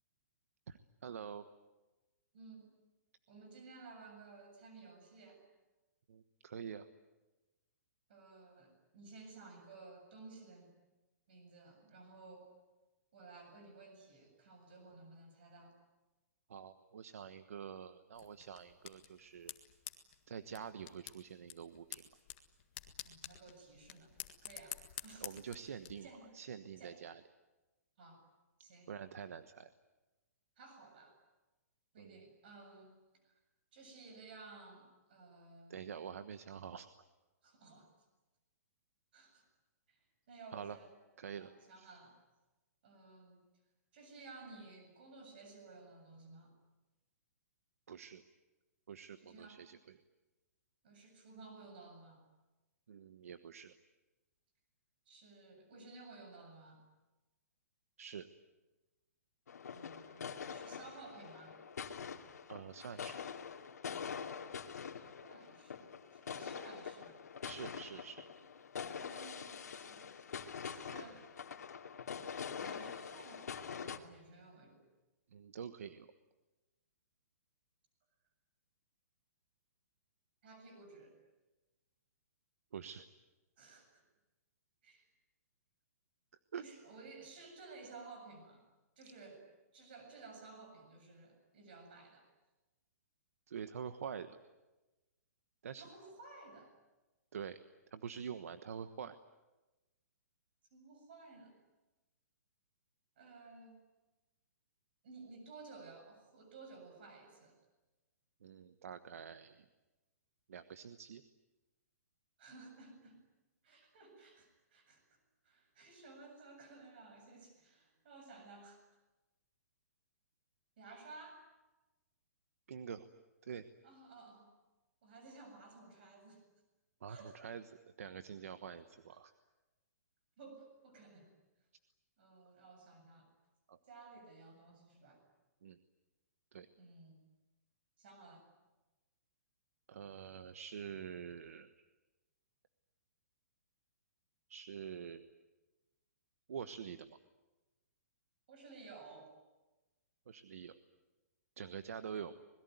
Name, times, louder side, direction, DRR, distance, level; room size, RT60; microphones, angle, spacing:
voice 1, 0.7-1.5 6.1-6.9 16.5-19.5 20.3-22.0 25.2-27.2 28.9-29.7 32.0-32.3 35.7-36.9 40.5-40.8 41.2-41.5 41.8-41.9 47.9-48.2 48.9-50.0 52.9-53.7 58.0-58.3 62.5-63.2 67.4-68.2 68.8-68.9 75.3-76.1 82.7-83.0 86.5-86.6 93.5-94.4 95.6-95.9 97.3-97.6 97.9-99.2 108.4-109.6 110.5-111.2 122.7-123.1 123.4-123.6 127.0-127.6 128.0-129.3 133.7-133.8 135.6-135.8 136.5-136.7 139.9-141.7 144.5-145.2 146.5-147.2 150.3-150.8 151.6-152.3, right 7 dB, 60° right, 11 dB, 1.2 m, -46 dB
voice 2, 2.3-2.7 3.3-5.4 8.1-10.7 11.3-12.5 13.1-15.8 23.0-24.1 24.4-25.4 26.0-26.3 26.8-27.0 28.0-28.2 28.6-28.9 30.6-31.1 31.9-33.0 33.2-33.3 33.7-35.9 37.4-37.9 39.1-39.4 39.9-41.0 41.4-42.2 42.8-43.4 43.9-46.5 49.2-49.6 50.8-52.2 55.1-56.8 59.7-61.6 64.9-67.2 69.0-71.3 72.6-74.9 80.4-81.1 83.6-84.0 84.8-85.1 86.5-88.6 89.0-89.4 89.7-92.3 95.8-96.7 100.7-101.6 103.2-103.8 105.0-107.6 112.4-113.2 113.6-115.0 115.4-118.8 120.8-121.4 123.8-124.5 125.0-126.5 127.1-127.4 129.2-129.3 130.4-131.3 132.2-133.3 133.9-135.2 136.8-137.2 138.0-138.4 148.5-149.4, right 3 dB, 35° right, 5 dB, 7.7 m, -55 dB
sound 1, 18.1-25.9, left 12 dB, 30° left, 1.8 m, -50 dB
sound 2, 59.5-74.0, left 6 dB, 85° left, 2.7 m, -45 dB
26.0 x 21.5 x 9.4 m, 1.1 s
hypercardioid pair, 180°, 9 cm